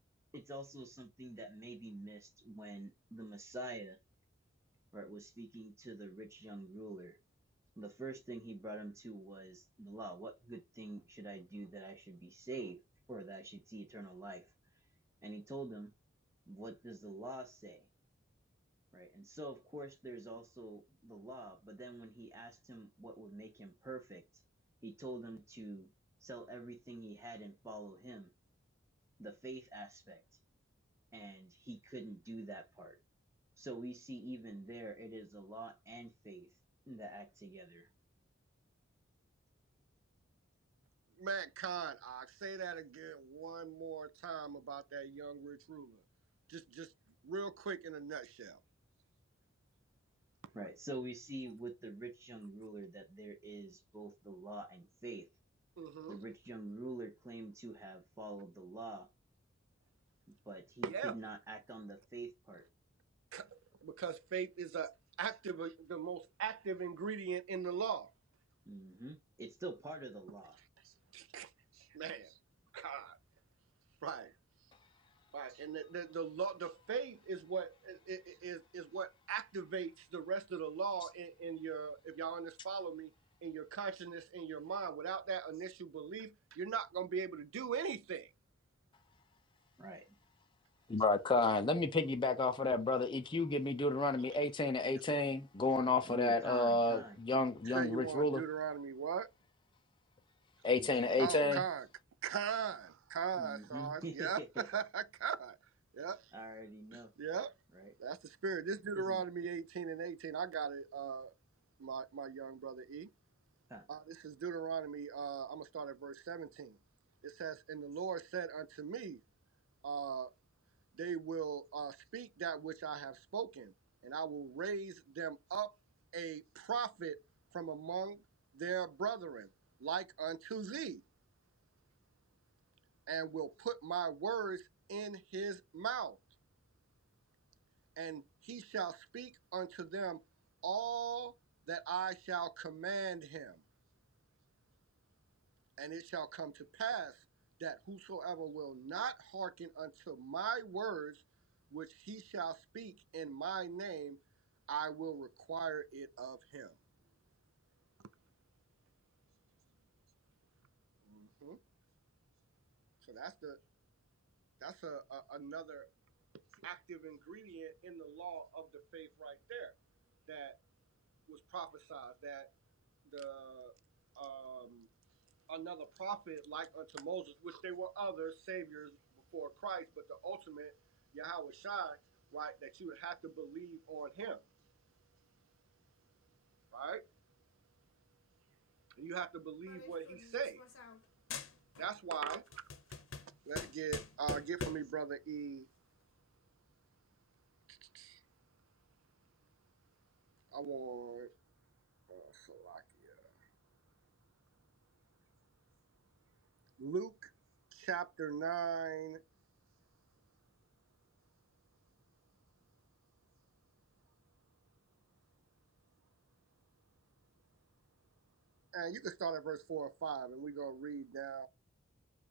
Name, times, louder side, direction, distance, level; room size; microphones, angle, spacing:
voice 1, 0.3-4.0 4.9-7.2 7.8-12.8 13.1-14.5 15.2-15.9 16.5-17.9 18.9-24.2 24.8-25.9 26.2-28.3 29.2-30.2 31.1-33.0 33.6-36.5 36.9-37.9 50.5-55.3 56.1-59.1 60.3-62.7 68.7-70.6 89.8-90.2 96.0-97.2 100.8-101.7 103.4-104.7 106.3-107.1 107.7-107.9 109.0-109.2 113.7-113.9, right 2 dB, 15° right, 0.7 m, -47 dB
voice 2, 41.2-46.0 46.5-46.9 47.2-48.6 55.8-56.2 60.8-61.2 63.3-68.1 70.8-71.5 71.8-72.3 72.7-73.2 74.0-74.3 75.3-83.1 83.4-88.3 97.7-99.3 101.2-101.9 102.2-104.4 104.7-105.6 105.9-106.3 106.9-107.5 107.8-111.3 111.8-113.1 113.9-116.8 117.2-119.2 119.8-120.3 120.9-123.7 124.0-125.7 126.1-127.2 127.5-128.2 128.5-129.5 129.8-131.0 133.1-136.2 138.0-140.2 140.6-141.3 141.7-143.6 145.8-147.2 147.6-151.2 151.7-154.2 154.7-156.7 161.1-161.6 163.1-163.6 164.6-165.9 166.6-169.7 170.3-170.6 171.3-172.5 173.1-173.7 174.2-174.9 175.5-179.0 179.3-180.7 181.1-182.0 182.3-184.4 186.7-187.0 189.0-190.6 191.8-192.6 193.5-195.7 197.7-198.2 200.5-201.3 202.1-203.1 206.8-207.3 207.7-209.2 218.7-221.5, right 7 dB, 80° right, 0.4 m, -40 dB
voice 3, 90.9-98.4 100.6-101.6, left 2 dB, 25° left, 0.4 m, -31 dB
sound 1, 189.7-191.0 191.3-192.0 192.3-195.0, left 4 dB, 80° left, 0.7 m, -45 dB
4.6 x 2.4 x 4.3 m
head